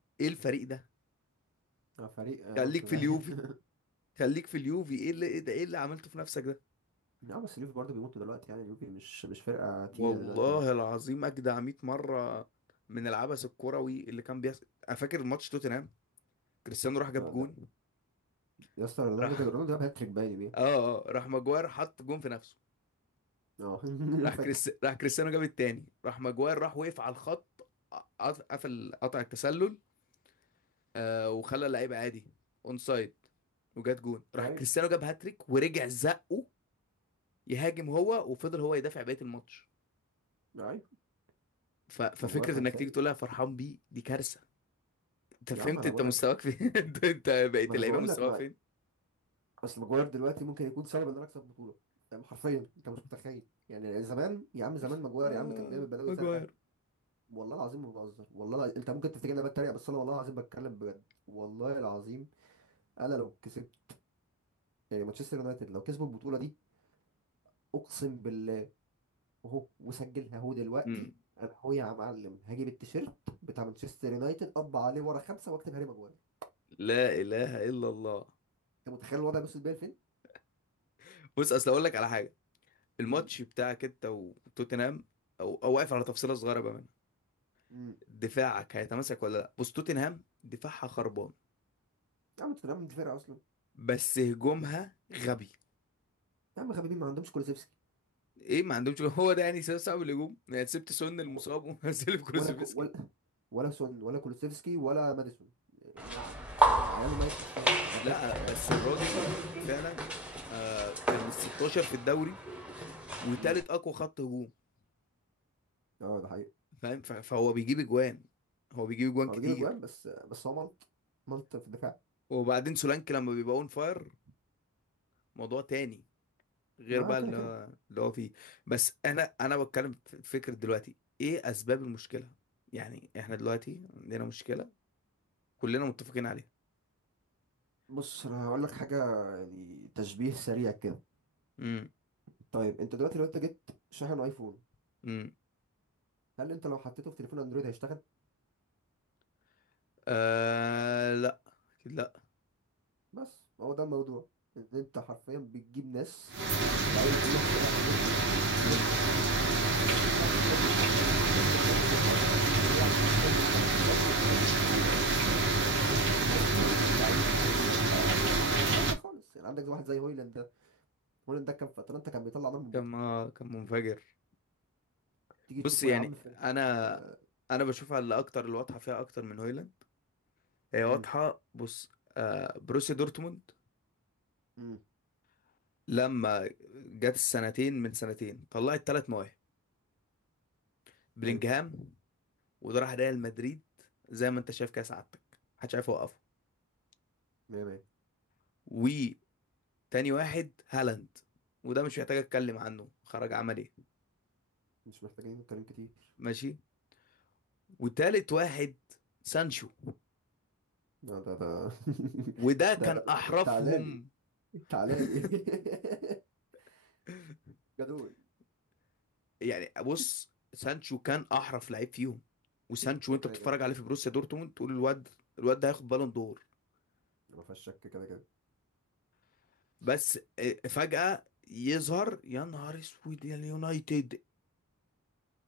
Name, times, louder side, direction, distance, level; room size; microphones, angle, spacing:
voice 1, 0.2-0.8 2.6-3.3 4.2-6.6 10.0-12.4 12.9-14.6 14.9-15.9 16.7-17.5 19.2-19.4 20.5-22.4 24.2-27.4 27.9-29.8 30.9-32.2 32.6-33.1 33.8-36.5 37.5-39.6 41.9-44.3 45.5-48.5 55.3-56.5 70.9-71.1 76.8-78.2 81.0-82.3 83.0-85.0 85.4-86.8 88.1-91.3 93.8-95.5 98.4-102.6 108.0-109.2 109.6-110.0 110.5-112.4 113.2-114.5 116.8-118.2 118.7-119.7 122.3-124.1 125.4-126.0 126.8-130.0 130.2-130.8 131.2-132.3 132.7-134.7 135.6-136.4 141.6-141.9 145.0-145.3 150.1-151.3 151.8-152.1 158.6-158.9 172.7-174.0 175.6-176.1 176.4-177.0 177.5-179.7 180.7-181.9 182.2-183.4 185.9-189.3 191.2-191.9 192.6-193.6 194.1-195.0 195.7-196.1 198.7-199.1 199.9-201.1 201.6-203.7 206.2-206.6 207.8-208.7 209.3-209.9 212.4-214.0 214.9-215.1 217.1-217.3 219.4-220.2 220.6-222.2 222.7-225.1 225.4-226.3 229.8-231.2 231.5-234.2, left 5 dB, 40° left, 0.3 m, -33 dB
voice 2, 2.0-3.5 7.2-10.6 17.2-17.5 18.8-20.5 23.6-24.5 34.4-34.6 40.5-40.8 42.2-42.9 45.5-46.1 47.7-48.4 49.6-51.7 52.1-53.4 53.7-56.4 57.3-61.0 61.3-62.3 63.0-63.6 64.9-66.5 67.7-68.7 69.4-71.1 71.4-73.1 73.4-76.1 78.9-79.9 83.1-83.3 87.7-88.0 92.4-93.4 96.6-97.6 102.3-103.1 103.5-105.3 105.8-106.4 106.7-108.6 113.3-113.6 116.0-116.5 119.3-120.7 121.3-121.9 126.9-127.5 137.9-141.0 142.5-143.5 143.9-144.6 146.4-148.0 153.1-153.3 153.6-154.2 154.6-156.3 156.9-158.1 158.6-159.0 159.8-160.9 161.3-165.5 166.3-168.1 168.7-170.5 171.3-172.8 175.5-176.1 176.8-177.1 180.9-181.0 184.6-184.8 191.2-191.4 197.5-197.8 205.2-205.9 211.0-212.4 212.8-212.9 213.4-214.0 214.5-216.2 217.8-218.1 223.1-223.5 227.3-228.2, right 4 dB, 85° right, 0.8 m, -36 dB
sound 1, 106.0-113.6, right 1 dB, 5° right, 0.7 m, -33 dB
sound 2, 156.3-168.9, right 3 dB, 50° right, 1.3 m, -27 dB
4.4 x 3.0 x 3.6 m
head